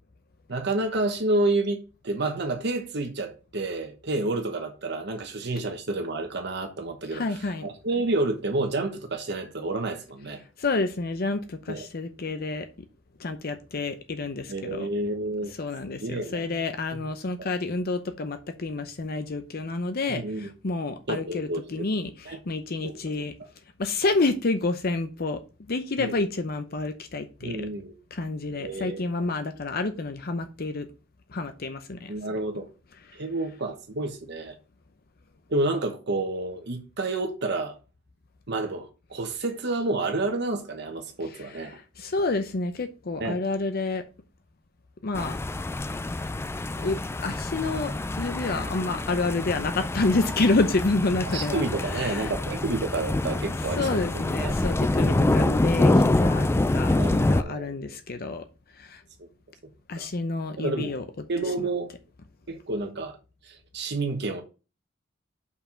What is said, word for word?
なかなか足の指って、まあなんか手ついちゃって、手折るとかだったら、なんか初心者の人でもあるかなと思ったけど、はいはい。足の指折るってもうジャンプとかしてないと折らないですもんね。そうですね、ジャンプとかしてる系で、ちゃんとやっているんですけど、えー、そうなんですよ。それで、あの、その代わり運動とか全く今してない状況なので、うん、もう歩けるときに、まあ、いちにち、まあ、せめてごせんぽ、できればいちまんぽ歩きたいっていう感じで、最近はまあだから歩くのにハマっている、ハマっていますね。なるほど。へもか、すごいですね。でもなんかこう、一回折ったら、まあでも骨折はもうあるあるなんですかね、あのスポーツはね。そうですね、結構あるあるで、ね、まあ、足の指はあんまあるあるではなかったんですけど、自分の中では。手首とかね、なんか手首とか結構ありそうですね、そう、手首とかで、膝とかあるんですけど、足の指を折ってしまって。結構なんか市民権を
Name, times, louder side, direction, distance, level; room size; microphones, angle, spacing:
voice 1, 0.5-10.4 11.7-11.9 14.5-15.5 16.0-16.6 20.1-20.5 21.1-21.9 22.2-22.4 22.8-22.9 26.0-26.1 27.4-27.9 28.5-29.3 32.1-32.7 33.1-34.5 35.5-37.8 38.5-41.8 43.2-43.4 51.3-54.6 55.0-55.9 57.0-57.9 59.2-59.3 60.0-60.1 60.6-60.9 61.3-61.9 62.5-63.2 63.4-64.4, right 2 dB, 60° right, 1.0 m, -30 dB
voice 2, 7.1-7.7 10.6-12.7 13.2-14.9 15.6-23.3 23.8-27.5 28.1-30.9 31.3-32.1 41.4-41.6 42.0-44.0 45.0-45.3 46.8-51.6 51.9-52.3 53.8-58.4 58.8-59.0 59.9-61.0, left 3 dB, 50° left, 0.7 m, -29 dB
sound 1, 45.1-57.4, left 2 dB, 15° left, 0.3 m, -26 dB
5.6 x 4.8 x 5.6 m
head